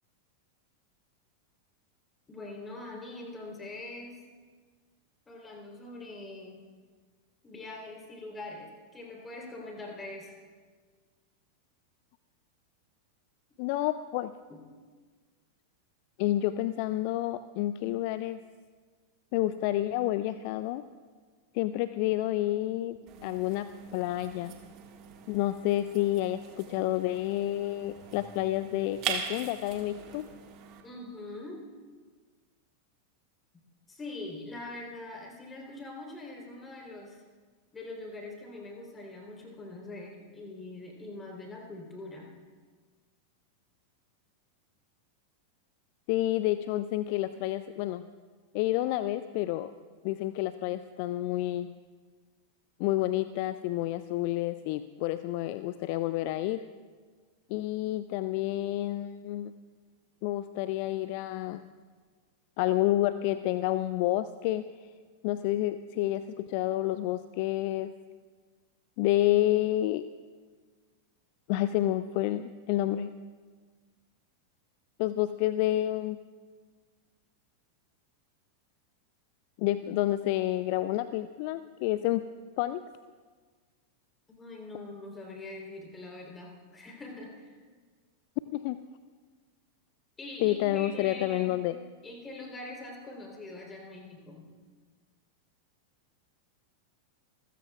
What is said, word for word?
Bueno, Dani, entonces, hablando sobre viajes y lugares, ¿qué me puedes comentar de eso? No, pues eh, yo pensando en qué lugares me gustaría o he viajado, siempre he querido ir a alguna playa. No sé si hayas escuchado de las playas de Cancún, de acá de México. Ujú. Sí, la verdad, sí lo he escuchado mucho y es uno de los, de los lugares que a mí me gustaría mucho conocer y, de- y más de la cultura. Sí, de hecho dicen que las playas, bueno, he ido una vez, pero dicen que las playas están muy, muy bonitas y muy azules y por eso me gustaría volver a ir. Y también me gustaría ir a algún lugar que tenga un bosque. No sé si, si hayas escuchado los bosques de... Ay, se me fue el, el nombre. Los bosques de, de donde se grabó una película que es en Phoenix. Ay, no, no sabría decirte la verdad. ¿Y, Sí, y también me gustaría también qué, donde... y qué lugares has conocido allá en México?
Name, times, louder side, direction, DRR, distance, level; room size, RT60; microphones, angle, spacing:
voice 1, 2.3-4.2 5.3-6.6 7.4-10.4 14.5-14.6 30.8-31.7 33.9-37.2 37.7-42.3 84.3-87.6 90.2-91.7 92.0-94.5, left 2 dB, 15° left, 0 dB, 3.7 m, -43 dB
voice 2, 13.6-14.3 16.2-18.4 19.3-20.8 21.5-23.0 23.2-24.5 25.3-30.3 46.1-48.0 48.5-49.7 50.0-51.7 52.8-56.6 57.5-59.5 60.2-61.7 62.6-64.6 65.2-67.9 69.0-70.0 71.5-73.1 75.0-76.2 79.6-82.3 82.6-82.8 88.5-88.8 90.4-91.8, left 15 dB, 45° left, 14 dB, 0.4 m, -29 dB
sound 1, 23.1-30.8, right 8 dB, 40° right, 1.8 m, -41 dB
27.0 x 15.0 x 2.4 m, 1.5 s
figure-of-eight pair, 90°, 0 cm